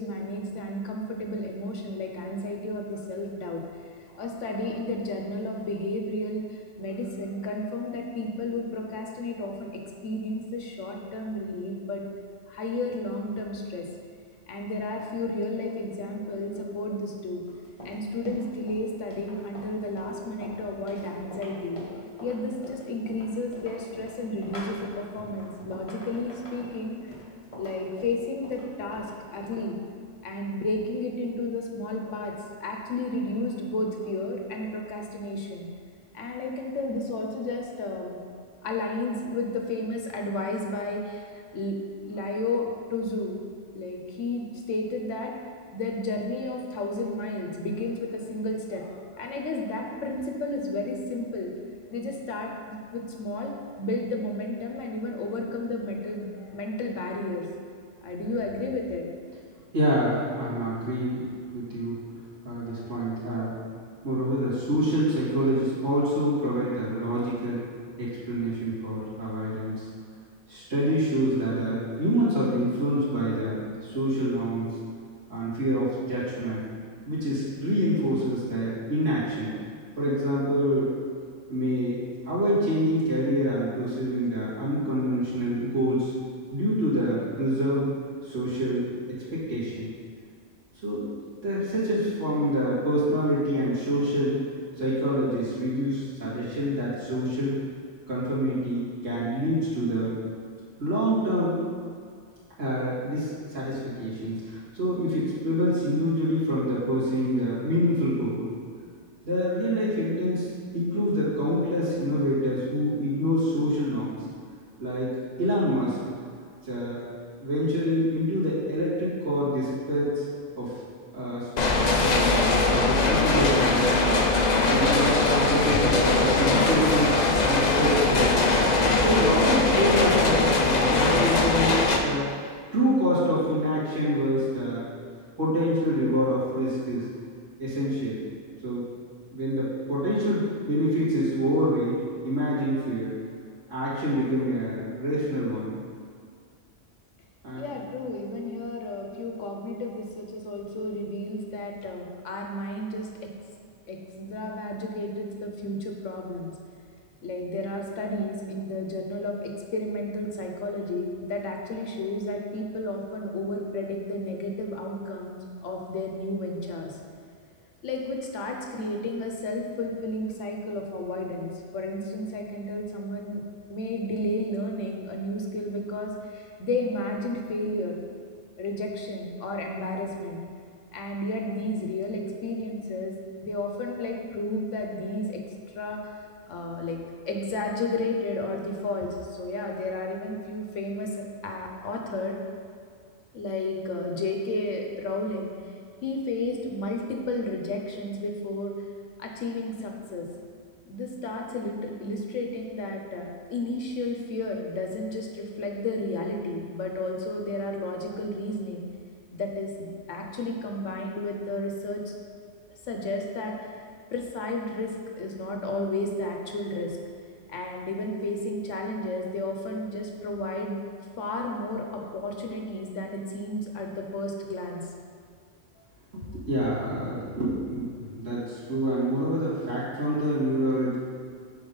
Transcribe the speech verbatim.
manage the uncomfortable emotion like anxiety or the self-doubt. A study in the Journal of Behavioral Medicine confirmed that people who procrastinate often experience the short-term relief but higher long-term stress. And there are few real-life examples support this too. And students delay studying until the last minute to avoid anxiety. Yet this just increases their stress and reduces the performance. Logically speaking, like facing the task early and breaking it into the small parts actually reduced both fear and procrastination. And I can tell this also just uh, aligns with the famous advice by L- Lao Tzu. Like he stated that the journey of thousand miles begins with a single step. And I guess that principle is very simple. They just start with small, build the momentum, and even overcome the mental mental barriers. Uh, do you agree with it? Yeah, I'm agree with you uh, this point. Uh, moreover, the social psychologists also provide a logical explanation for avoidance. Study shows that uh, humans are influenced by the social norms and fear of judgment, which is reinforces their inaction. For example, may avoid changing career and pursuing the unconventional goals due to the preserved social expectation. So the researchers from the personality and social psychologists reduce suggestion that social conformity can lead to the long-term uh, dissatisfactions. So if it prevents individually from the pursuing the meaningful goal. The real life evidence includes the countless innovators who ignore social norms, like Elon Musk, uh, venturing into the electric car despite of uh, struggling with the because complicated technology infrastructure. He often realized that the true cost of inaction was the potential reward of risk is essential. So when the potential benefits is overweighed, imagine fear, action becoming a rational one. And Yeah, true. Even here, a few cognitive researches also reveals that uh, our mind just ex- extravagates the future problems. Like there are studies in the Journal of Experimental Psychology that actually shows that people often overpredict the negative outcomes of their new ventures, like which starts creating a self-fulfilling cycle of avoidance. For instance, I can tell someone may delay learning a new skill because they imagined failure, rejection, or embarrassment. And yet these real experiences, they often like prove that these extra uh, like exaggerated or the false. So yeah, there are even few famous uh, author like uh, J K. Rowling. He faced multiple rejections before achieving success. This starts illut- illustrating that uh, initial fear doesn't just reflect the reality, but also there are logical reasoning that is actually combined with the research suggests that perceived risk is not always the actual risk. And even facing challenges, they often just provide far more opportunities than it seems at the first glance. yeah, uh, that's true. And moreover, the fact from the neural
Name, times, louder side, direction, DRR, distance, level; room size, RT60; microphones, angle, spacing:
voice 1, 0.0-3.7 4.1-6.5 6.8-12.0 12.5-13.9 14.5-17.4 17.8-27.1 27.6-29.8 30.2-32.3 32.6-35.7 36.1-38.2 38.6-41.3 41.5-43.4 43.7-45.3 45.7-51.5 51.9-57.5 58.0-59.0 147.6-153.3 153.9-156.5 157.2-167.0 167.8-173.4 173.7-178.0 178.6-180.4 180.9-183.1 183.4-185.4 185.7-186.0 186.5-187.0 187.3-192.4 193.3-195.5 196.0-198.7 199.2-200.3 200.9-208.9 209.3-212.0 212.9-213.8 214.1-216.9 217.5-220.8 221.2-224.8, left 2 dB, 75° left, 2 dB, 1.1 m, -32 dB
Run, 17.5-29.6, left 1 dB, 25° left, 1.3 m, -43 dB
voice 2, 59.7-62.0 62.4-63.5 64.0-67.6 68.0-69.9 70.5-74.8 75.3-76.6 77.1-79.5 80.0-80.9 81.5-86.1 86.5-87.9 88.2-88.9 89.3-89.9 90.8-91.1 91.4-94.4 94.8-97.5 98.1-100.2 100.8-101.6 102.6-108.5 109.2-114.1 114.8-116.0 116.6-117.0 117.4-120.3 120.6-120.7 121.1-121.5 122.0-124.2 124.7-127.1 127.4-128.6 129.0-131.8 132.0-132.3 132.7-134.9 135.4-137.1 137.6-138.2 138.6-138.9 139.3-143.1 143.7-145.7 147.4-147.7 226.1-231.0, equal, 75° right, -10 dB, 2.4 m, -26 dB
sound 1, 121.6-132.0, left 3 dB, 50° left, 0.5 m, -21 dB
5.6 x 4.6 x 5.3 m, 2.1 s
omnidirectional pair, 1.3 m